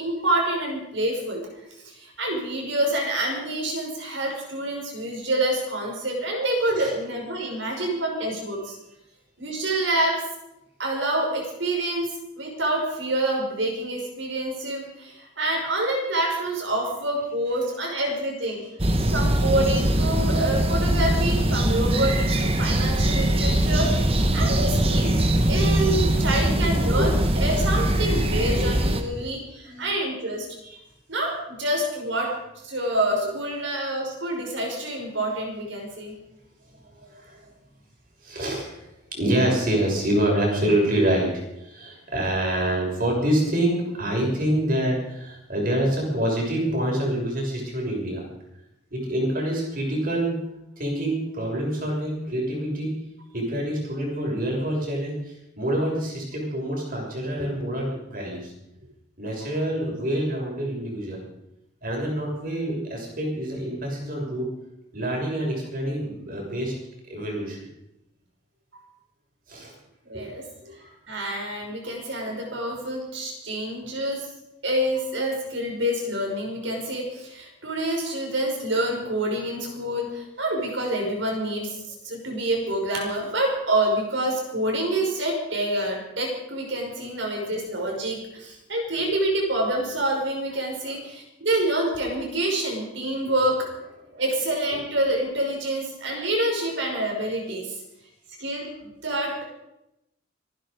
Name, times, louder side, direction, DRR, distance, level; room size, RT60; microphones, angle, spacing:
voice 1, 0.0-1.4 1.8-8.8 9.4-10.2 10.8-12.1 12.4-18.6 19.1-23.9 24.3-25.1 25.5-30.5 31.1-32.3 32.6-36.1 70.1-70.4 71.1-74.3 74.6-81.8 82.0-93.7 94.2-97.8 98.4-99.5, right 1 dB, 70° right, 0 dB, 5.7 m, -27 dB
sound 1, 18.8-29.0, right 1 dB, 30° right, 1.4 m, -22 dB
voice 2, 28.6-28.9 29.6-29.9 30.6-30.8 33.2-33.3 36.7-37.6 38.2-48.2 48.9-50.4 50.8-52.9 53.3-58.5 59.2-61.2 61.8-64.5 64.9-66.7 67.1-67.6 69.5-69.7 70.1-70.3 70.6-70.8 90.9-91.0 94.1-94.2, right 1 dB, 45° right, -1 dB, 6.2 m, -27 dB
25.0 x 10.5 x 5.2 m, 0.87 s
head